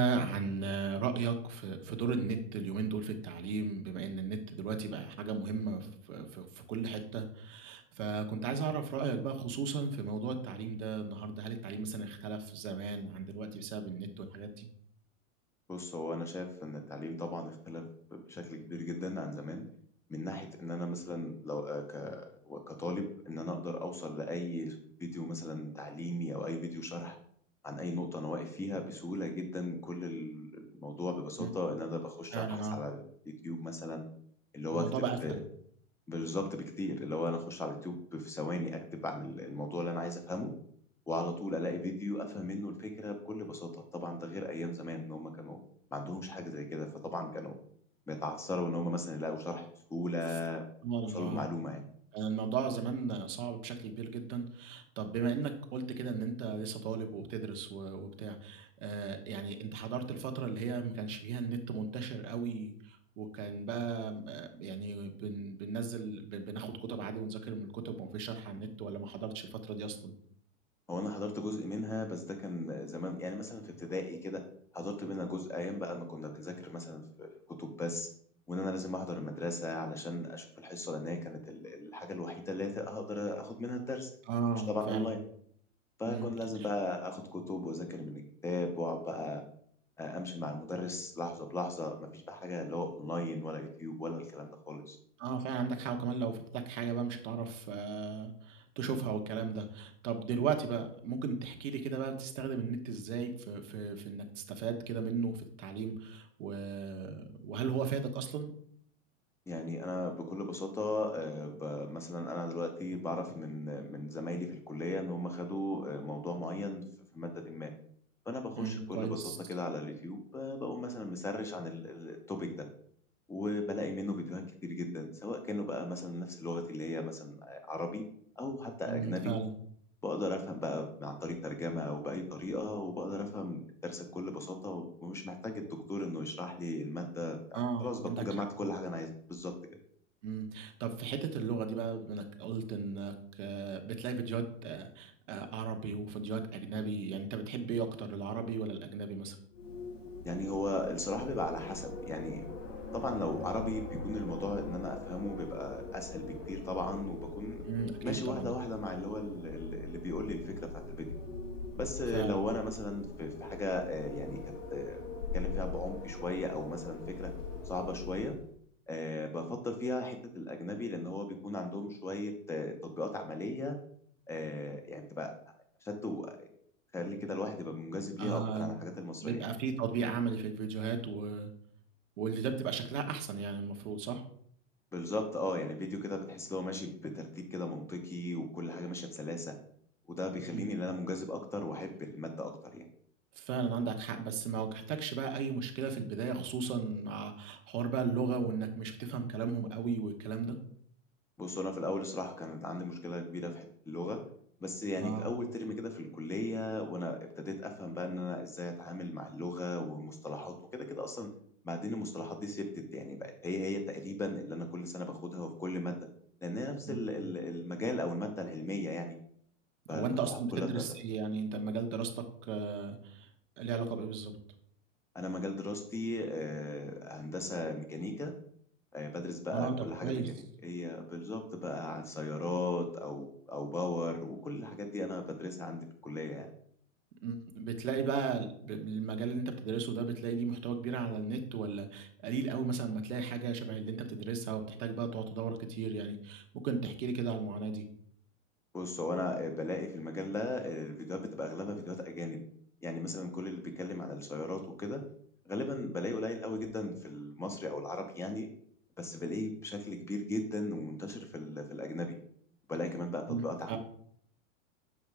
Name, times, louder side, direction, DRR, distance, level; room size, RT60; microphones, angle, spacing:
voice 1, 0.0-14.7 31.4-31.5 32.3-32.8 34.7-35.4 50.8-51.4 52.1-70.1 84.3-85.1 86.1-86.3 95.2-108.5 118.6-119.4 128.9-129.5 137.5-138.2 138.6-138.7 140.2-149.4 157.6-158.5 162.1-162.4 178.2-178.7 179.2-181.5 182.2-184.2 190.5-190.6 193.4-200.6 205.0-205.3 216.9-217.0 219.9-223.3 223.6-224.4 229.5-230.3 237.2-247.8 263.3-263.8, right 5 dB, 70° right, 4 dB, 1.1 m, -36 dB
voice 2, 15.7-17.8 18.1-19.6 20.1-27.2 27.6-34.0 34.5-35.4 36.1-40.5 41.1-45.6 45.9-47.5 48.1-50.6 51.0-51.9 70.9-74.4 74.7-77.3 77.6-78.1 78.5-84.1 84.7-85.2 86.0-89.4 90.0-95.0 109.5-116.8 117.1-117.7 118.3-122.7 123.3-128.0 128.4-129.3 130.0-139.5 150.2-152.4 152.9-157.6 158.0-161.1 161.8-165.0 165.3-167.3 167.6-168.3 168.9-173.8 174.3-175.3 175.8-176.5 176.9-179.5 184.9-189.5 190.1-192.9 201.4-204.2 204.6-211.3 211.6-216.0 216.4-219.2 219.9-220.9 225.1-228.3 228.9-230.2 230.6-236.5 248.7-252.4 252.8-255.0 255.5-258.5 259.0-262.1 262.7-263.8, left 2 dB, 5° left, 6 dB, 0.6 m, -37 dB
Wind, 149.5-168.5, left 3 dB, 70° left, 1.7 m, -41 dB
7.2 x 2.9 x 4.7 m, 0.63 s
hypercardioid pair, 130°, 39 cm